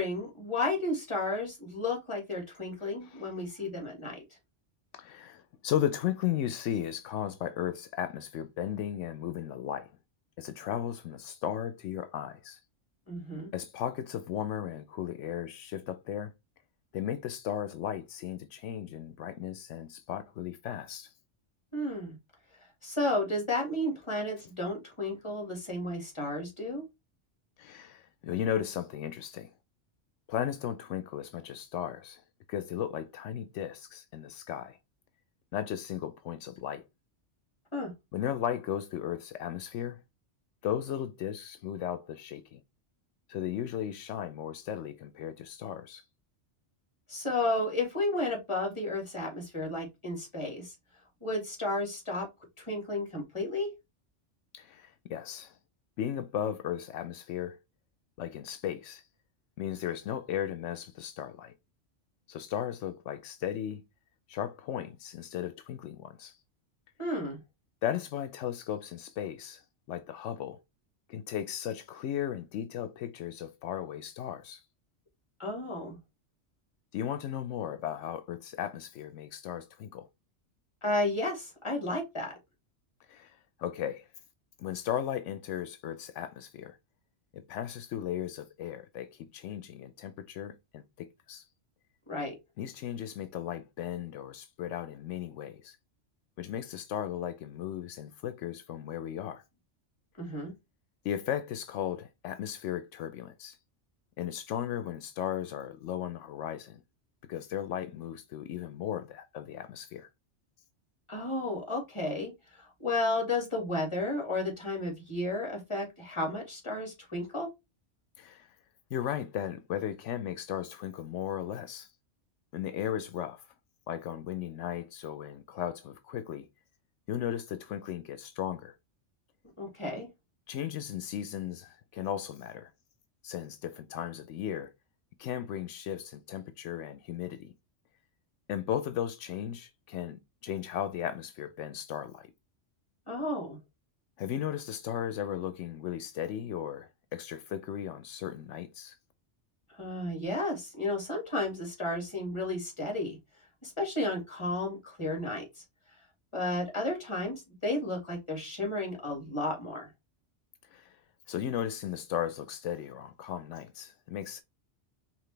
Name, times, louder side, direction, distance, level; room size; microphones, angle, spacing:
voice 1, 0.0-4.2 13.1-13.5 21.7-22.2 22.8-26.8 37.7-37.9 47.1-50.7 51.2-52.3 52.6-53.7 67.0-67.4 75.4-76.0 80.8-82.3 92.1-92.4 100.2-100.5 111.1-112.3 112.6-117.5 129.6-130.1 143.1-143.6 149.8-153.2 153.6-155.6 156.3-159.9, left 2 dB, 25° left, 2.0 m, -32 dB
voice 2, 4.9-9.9 10.4-12.6 13.5-16.3 16.9-21.1 27.6-29.5 30.3-32.2 32.5-34.8 35.5-36.8 38.1-40.0 40.6-42.6 43.3-46.0 54.5-55.6 56.0-57.6 58.2-59.0 59.6-61.5 62.3-63.8 64.3-66.4 67.8-69.6 69.9-70.6 71.1-74.6 76.9-80.1 83.1-84.1 84.6-86.8 87.3-91.4 92.6-95.8 96.4-99.4 101.0-103.6 104.2-106.8 107.3-110.1 118.2-118.5 118.9-121.9 122.5-123.5 123.9-126.5 127.1-128.7 130.5-132.7 133.2-134.7 135.2-137.5 138.5-142.3 144.2-149.0 160.7-161.0 161.3-164.4, left 10 dB, 80° left, 0.9 m, -36 dB
4.9 x 3.0 x 3.2 m
omnidirectional pair, 1.2 m